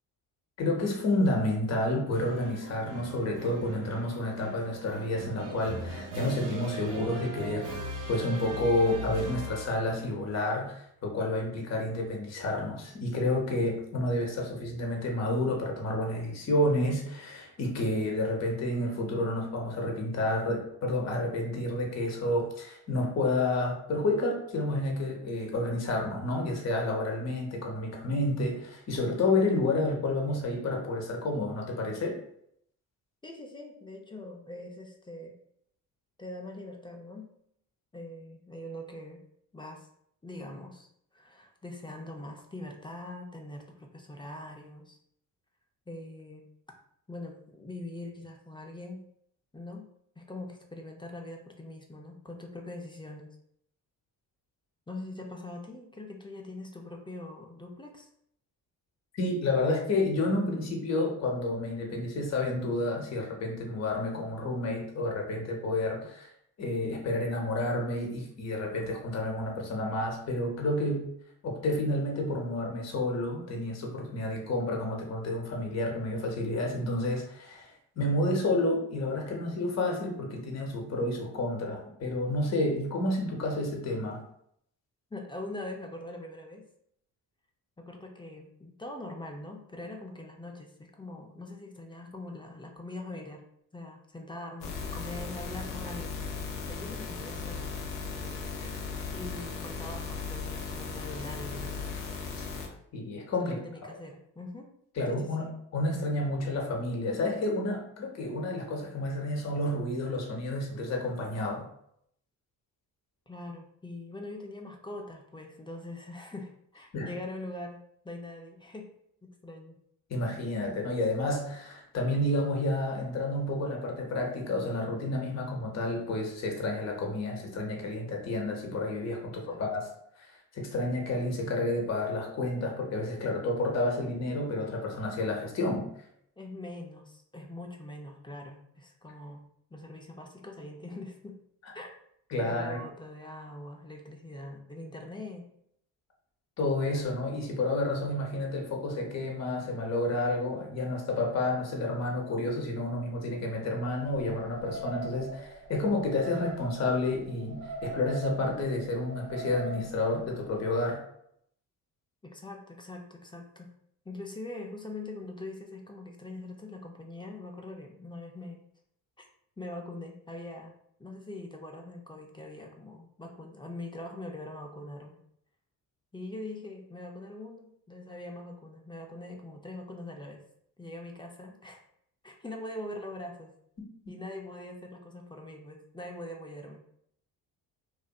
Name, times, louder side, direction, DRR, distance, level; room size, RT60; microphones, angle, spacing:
voice 1, 0.6-32.1 59.1-66.3 66.6-71.1 71.4-84.2 102.9-103.6 105.0-111.7 116.9-117.1 120.1-129.9 130.2-135.9 142.3-142.8 146.6-161.0, left 2 dB, 35° left, 1 dB, 0.8 m, -30 dB
sound 1, 2.1-10.0, right 2 dB, 80° right, 1.1 m, -39 dB
voice 2, 33.2-35.4 36.2-37.3 37.9-39.2 39.5-39.9 40.2-40.9 41.1-45.0 45.9-46.5 47.1-49.0 49.5-49.9 50.2-53.4 54.9-58.1 85.1-86.7 87.8-93.4 93.7-96.2 96.7-97.7 98.6-98.7 99.1-101.8 103.4-104.7 105.1-105.5 113.3-118.9 119.2-119.8 129.2-129.6 136.4-139.4 139.7-141.4 141.7-142.0 142.4-145.5 162.2-163.7 164.1-168.6 169.6-170.7 171.0-175.2 176.1-180.4 180.8-181.8 182.2-183.5 184.1-186.8, left 2 dB, 10° left, 2 dB, 0.3 m, -42 dB
sound 2, 94.6-102.7, left 5 dB, 85° left, 0.6 m, -37 dB
sound 3, 153.8-160.7, right 2 dB, 40° right, 0.6 m, -41 dB
2.7 x 2.3 x 2.2 m, 0.71 s
hypercardioid pair, 45°, 49 cm